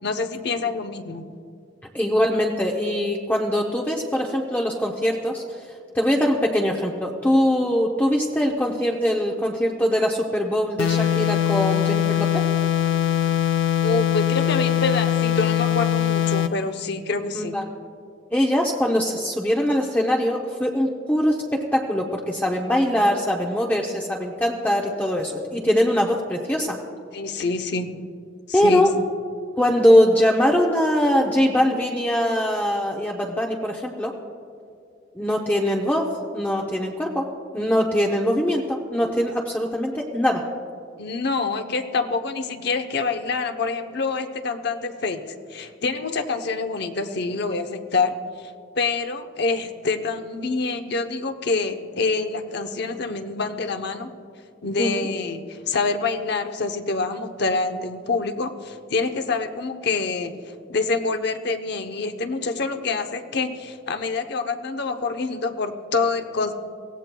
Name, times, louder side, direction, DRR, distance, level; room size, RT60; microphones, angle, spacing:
voice 1, 0.0-1.3 13.8-17.5 27.1-28.0 28.5-28.8 41.0-54.1 54.6-66.5, left 4 dB, 60° left, 7 dB, 0.8 m, -26 dB
voice 2, 1.9-5.6 5.9-12.4 17.3-17.7 18.3-26.8 28.5-28.9 29.6-34.1 35.2-37.3 37.5-40.5 54.8-55.0, equal, 10° left, -1 dB, 0.7 m, -22 dB
sound 1, 10.8-16.6, left 11 dB, 80° left, 0.4 m, -22 dB
23.0 x 16.5 x 2.3 m, 2.5 s
head